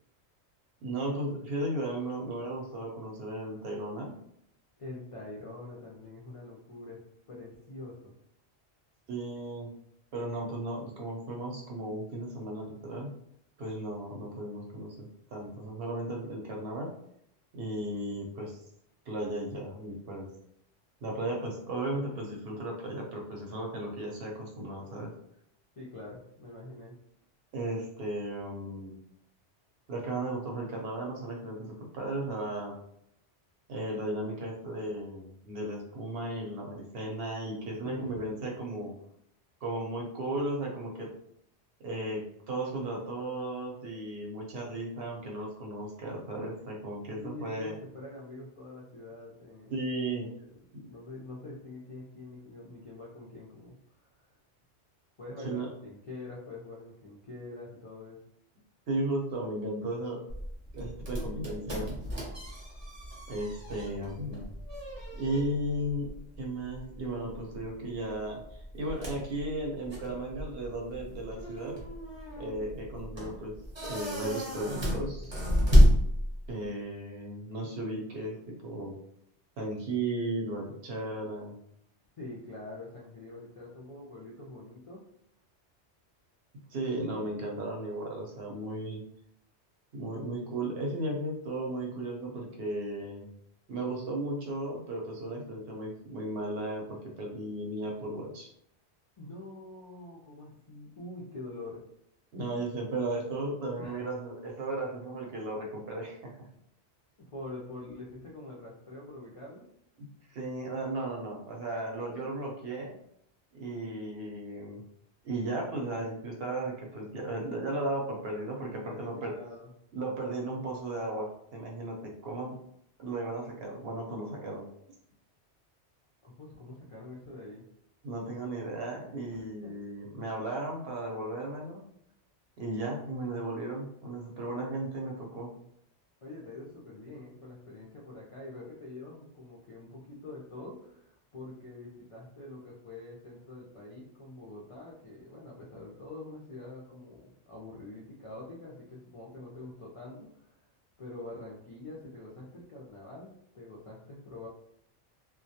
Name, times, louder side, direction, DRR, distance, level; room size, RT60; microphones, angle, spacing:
voice 1, 0.8-4.1 9.1-9.7 10.1-13.1 13.6-16.9 17.5-18.6 19.1-20.3 21.0-25.1 27.5-29.0 29.9-32.7 33.7-38.9 39.6-41.1 41.8-47.7 49.7-50.3 55.4-55.7 58.9-60.2 60.7-61.9 63.3-64.5 65.1-66.1 66.4-71.8 72.4-73.5 73.8-75.4 76.5-78.9 79.6-81.5 86.7-89.0 89.9-93.3 93.7-98.5 102.3-106.3 110.0-113.0 113.5-114.8 115.2-119.3 119.9-122.5 123.0-124.6 128.0-131.8 132.6-135.5, right 1 dB, 65° right, -1 dB, 0.8 m, -35 dB
voice 2, 4.8-7.0 7.3-8.2 25.8-27.0 37.8-38.2 47.2-49.7 50.8-54.1 55.2-58.2 82.2-85.0 99.2-101.8 103.8-104.0 107.2-109.7 118.8-119.7 126.2-127.7 129.2-129.7 136.2-150.6 151.0-154.5, left 2 dB, 55° left, -5 dB, 0.3 m, -45 dB
sound 1, 60.3-76.7, equal, 30° right, 0.6 m, -30 dB
2.2 x 2.1 x 2.7 m, 0.72 s
omnidirectional pair, 1.1 m